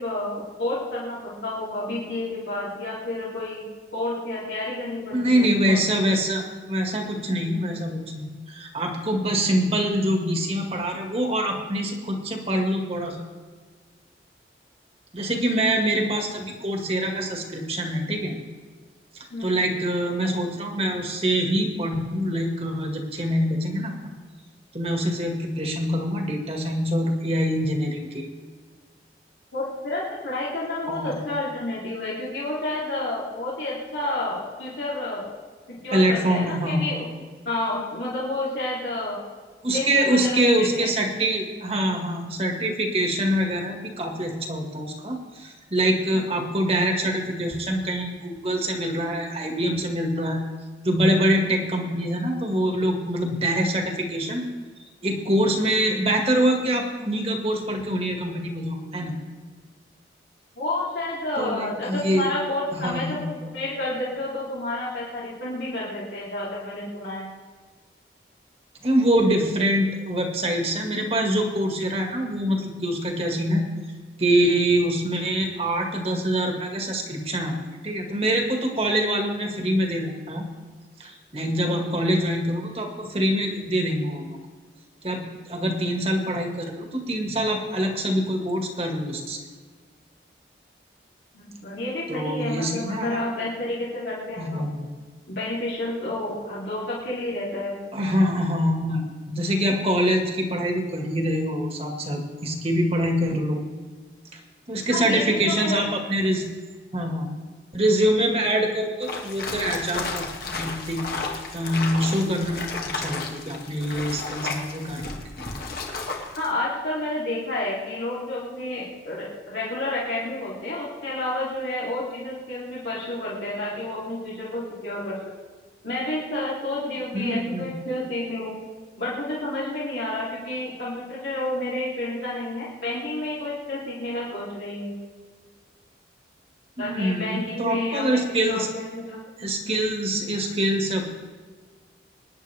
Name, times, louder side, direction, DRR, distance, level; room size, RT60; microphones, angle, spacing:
voice 1, 0.0-3.6 3.9-6.0 19.3-19.6 29.5-35.3 35.8-37.1 37.5-39.2 39.7-40.9 46.1-46.3 60.6-67.3 81.6-81.8 91.3-94.6 95.3-97.9 104.9-105.8 116.4-125.2 125.8-128.5 129.0-134.9 136.8-138.0 138.4-139.2, left 1 dB, 80° left, -7 dB, 3.3 m, -30 dB
voice 2, 5.1-6.4 6.7-13.2 15.1-18.3 19.1-23.9 24.7-28.3 30.9-31.2 35.9-36.8 39.6-50.4 50.8-54.4 55.0-59.1 61.4-62.2 62.7-63.3 68.8-73.6 74.2-80.5 81.0-84.4 85.0-85.2 85.5-89.4 92.1-93.2 94.4-94.9 97.9-103.6 104.3-104.4 104.7-106.5 106.9-107.3 107.7-115.0 127.1-127.7 136.8-138.7 139.4-141.3, right 1 dB, 35° right, 2 dB, 1.9 m, -25 dB
sound 1, 109.0-116.5, left 3 dB, 55° left, 1.7 m, -33 dB
24.5 x 10.5 x 3.5 m, 1.5 s
head